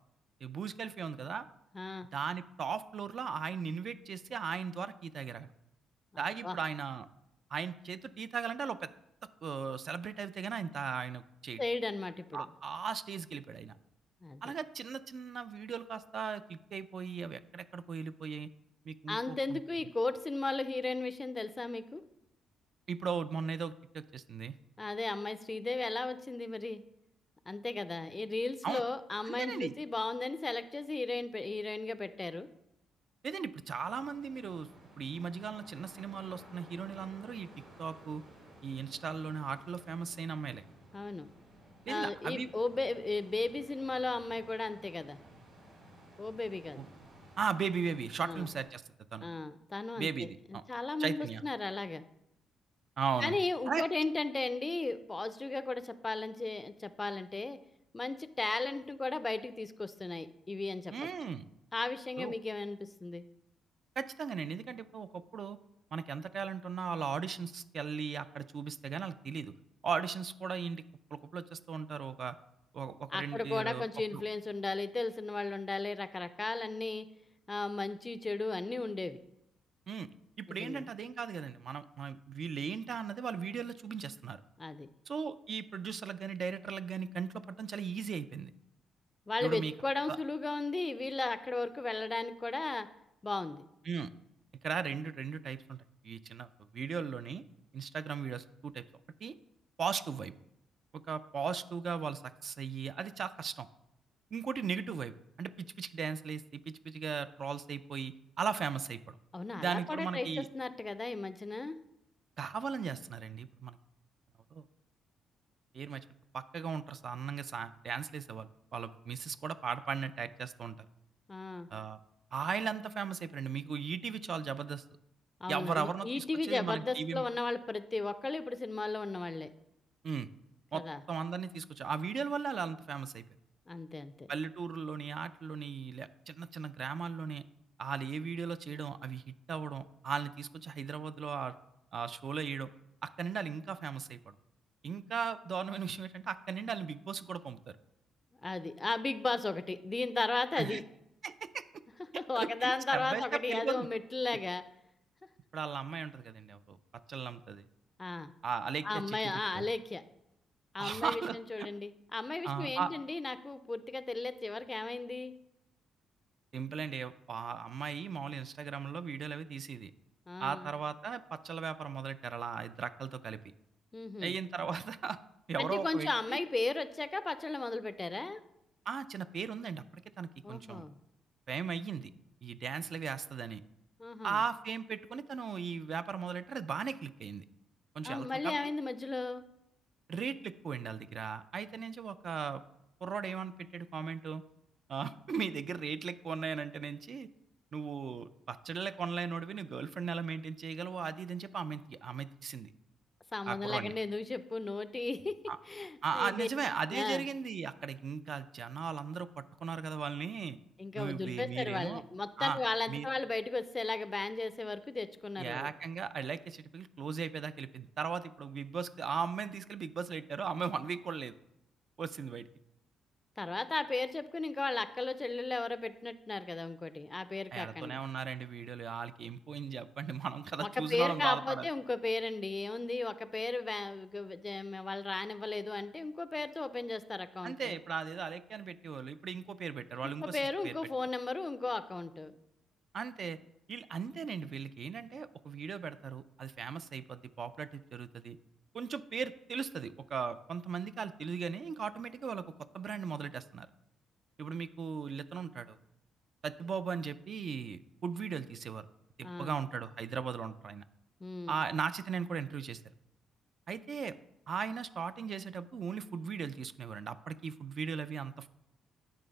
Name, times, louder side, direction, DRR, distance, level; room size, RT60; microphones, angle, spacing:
voice 1, 0.4-1.5 2.1-5.5 6.2-7.1 7.5-8.9 9.4-11.6 12.3-13.7 14.4-18.5 18.9-19.6 22.9-24.5 28.6-28.8 29.3-29.7 33.2-34.7 35.0-37.5 37.8-38.2 38.6-40.6 41.9-42.5 46.8-46.9 47.4-48.8 49.1-49.3 50.0-50.6 51.0-51.4 53.0-53.4 53.7-53.8 60.9-61.4 62.2-62.3 64.0-65.6 65.9-69.5 69.8-70.8 71.1-72.4 72.7-73.9 74.1-74.2 79.9-80.1 80.4-84.4 85.1-88.5 89.4-89.7 90.1-90.2 93.9-94.1 94.6-97.4 97.7-98.8 99.2-99.3 99.8-100.4 100.9-103.7 104.3-109.2 109.6-110.5 112.4-113.8 114.5-114.6 115.7-116.0 116.3-120.9 121.7-122.0 122.3-124.8 125.5-127.2 130.0-130.3 130.7-133.2 134.3-137.4 137.8-141.5 141.9-142.7 143.0-144.3 144.8-147.6 150.6-150.8 151.2-151.6 152.1-153.9 155.5-156.8 157.1-157.6 158.4-159.7 160.8-161.4 162.4-162.9 166.5-169.9 170.4-173.4 174.2-175.2 175.5-176.4 178.9-180.8 181.5-182.1 182.4-183.6 184.2-187.4 188.0-188.7 190.1-192.6 193.0-194.4 194.9-197.3 197.7-202.7 203.5-203.9 205.5-205.6 206.0-210.6 211.0-212.0 212.4-212.6 212.9-213.1 215.4-221.4 222.0-222.5 227.5-231.7 237.4-240.7 242.9-243.4 243.7-248.4 248.7-253.7 254.4-255.8 256.4-258.9 259.2-260.8 261.5-262.8 263.7-264.1 264.5-268.5, right 6 dB, 55° right, 12 dB, 0.3 m, -38 dB
voice 2, 1.7-2.1 6.1-6.6 11.6-12.5 14.2-14.5 19.1-22.0 24.8-26.8 27.5-32.5 40.9-41.3 41.9-45.2 46.2-46.8 48.2-48.5 49.2-50.3 50.7-52.0 53.2-57.6 57.9-60.9 61.7-63.2 73.1-77.1 77.5-79.2 80.5-80.9 84.6-84.9 89.3-92.9 93.2-93.6 109.3-111.8 121.3-121.7 125.4-129.5 130.7-131.0 133.7-134.3 148.4-150.8 152.2-154.6 158.0-158.3 158.8-160.0 160.7-165.3 170.3-170.7 173.9-174.3 175.6-178.4 180.4-181.0 184.0-184.4 188.0-189.4 203.3-205.4 205.7-206.5 206.9-207.2 210.8-215.7 223.4-228.0 230.6-237.8 240.0-242.3 259.2-259.5 261.2-261.6, left 3 dB, 20° left, 13 dB, 0.4 m, -36 dB
sound 1, 33.8-48.6, right 1 dB, 85° right, 2.9 m, -56 dB
8.9 x 3.3 x 5.1 m, 0.84 s
cardioid pair, 90°, 0 cm